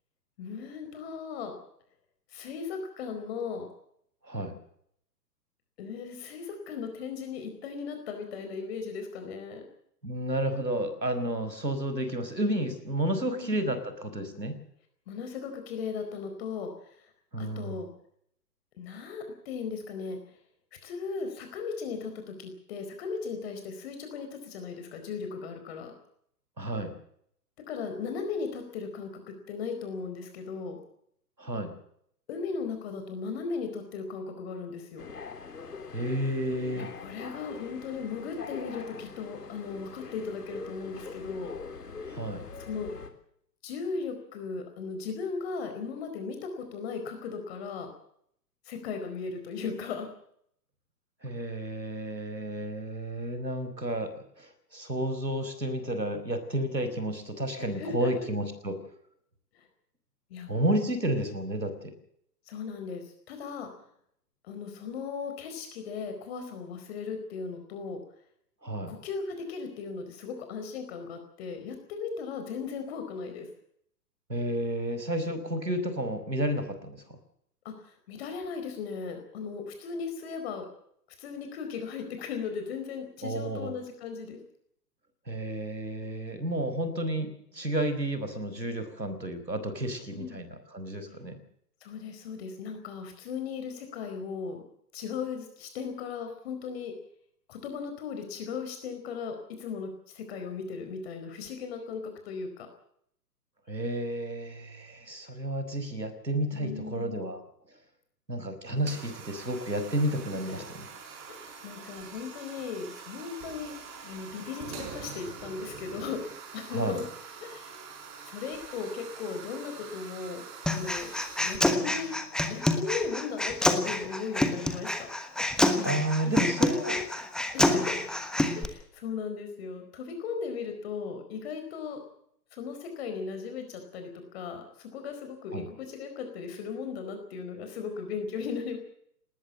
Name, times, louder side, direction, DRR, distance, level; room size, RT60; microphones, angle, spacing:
voice 1, 0.4-1.5 2.3-3.7 5.8-9.7 13.3-13.6 15.1-16.7 17.4-17.9 18.8-20.2 20.8-25.9 27.7-30.8 32.3-35.1 36.8-41.5 42.7-42.9 43.6-47.9 48.6-50.1 57.6-58.3 59.5-59.6 60.3-60.5 62.5-63.7 64.4-68.0 68.9-73.5 77.6-80.7 81.2-84.4 90.1-90.4 91.8-94.6 94.9-96.9 97.5-102.7 106.5-107.2 111.3-113.7 114.0-116.2 116.5-117.1 117.4-117.8 118.3-120.4 120.7-121.1 121.4-122.1 122.4-125.1 125.7-127.0 127.5-128.0 128.5-132.0 132.5-138.8, left 5 dB, 40° left, 6 dB, 4.5 m, -37 dB
voice 2, 4.2-4.6 10.0-14.6 17.3-17.8 26.6-26.9 31.4-31.7 35.9-36.9 42.1-42.4 51.2-58.8 60.5-61.9 68.6-68.9 74.3-77.2 83.2-83.7 85.3-91.4 103.7-107.4 108.3-110.9 116.7-117.0 125.8-127.0 127.7-127.9 135.5-135.7, right 1 dB, 90° right, 10 dB, 4.9 m, -31 dB
sound 1, 35.0-43.1, left 5 dB, 65° left, 3.5 m, -43 dB
sound 2, 108.8-121.6, right 6 dB, 30° right, 4.8 m, -45 dB
Human voice, 120.7-128.6, left 1 dB, ahead, 1.2 m, -27 dB
19.5 x 19.5 x 7.7 m, 0.68 s
figure-of-eight pair, 120°, 49 cm